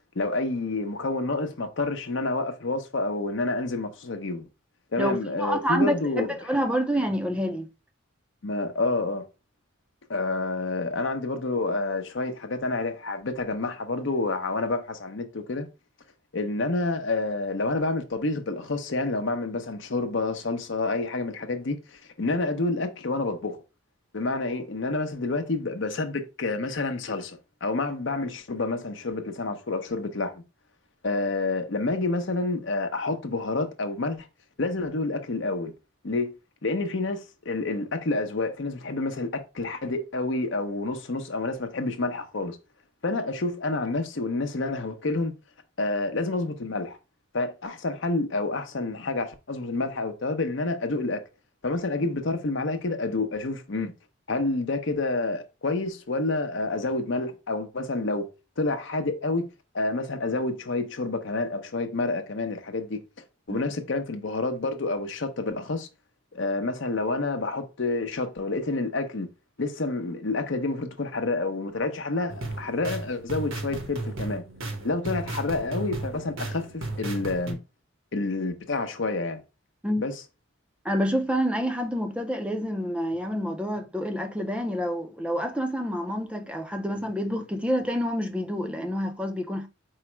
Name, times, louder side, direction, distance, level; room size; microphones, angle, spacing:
voice 1, 0.2-4.5 4.9-6.7 8.4-9.3 10.1-15.7 16.3-23.6 24.1-30.4 31.0-34.3 34.6-35.7 36.0-36.3 36.6-42.6 43.0-45.3 45.8-47.0 47.3-51.2 51.6-53.9 54.3-58.3 58.6-59.5 59.7-63.0 63.5-65.9 66.3-69.3 69.6-74.4 74.8-77.6 78.1-79.4 80.0-80.2, left 2 dB, 65° left, 0.7 m, -28 dB
voice 2, 5.0-7.7 63.5-63.7 74.8-74.9 79.8-80.0 80.8-89.7, equal, 5° right, 0.4 m, -28 dB
sound 1, 72.3-77.5, right 2 dB, 75° right, 0.9 m, -35 dB
4.7 x 2.0 x 4.4 m
head